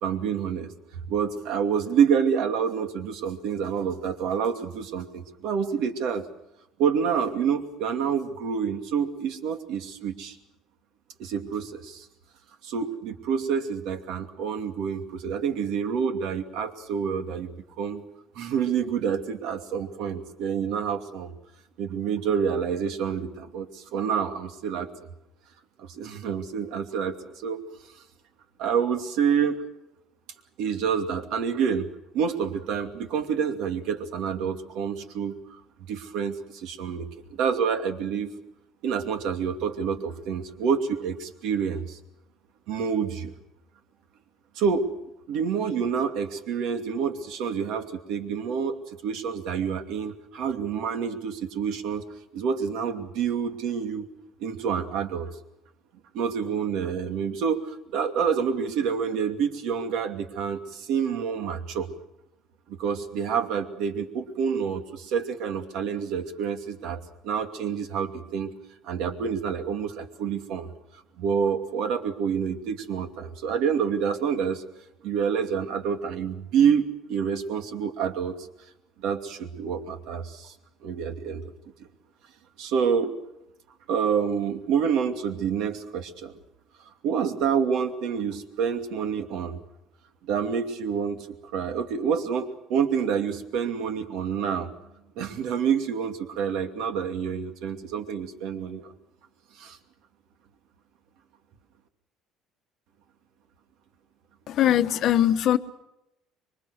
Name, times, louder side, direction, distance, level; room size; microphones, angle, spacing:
voice 1, 0.0-0.7 1.1-6.2 6.8-10.4 11.2-12.1 12.6-17.5 17.8-18.0 18.3-21.3 21.8-25.1 25.8-27.6 28.6-29.6 30.6-31.9 32.1-35.4 35.9-37.1 37.3-38.3 38.8-42.0 42.7-43.3 44.5-44.9 45.3-48.8 49.0-52.0 52.3-54.1 54.4-55.3 56.1-61.9 62.7-68.5 68.8-74.6 75.0-78.5 79.0-80.5 80.8-81.4 82.6-83.1 83.9-86.4 87.0-89.6 90.2-94.7 95.2-98.9 99.6-99.8, right 7 dB, 60° right, 2.6 m, -28 dB
voice 2, 104.5-105.6, left 11 dB, 45° left, 1.2 m, -21 dB
26.0 x 24.0 x 6.6 m
cardioid pair, 175°, 0 cm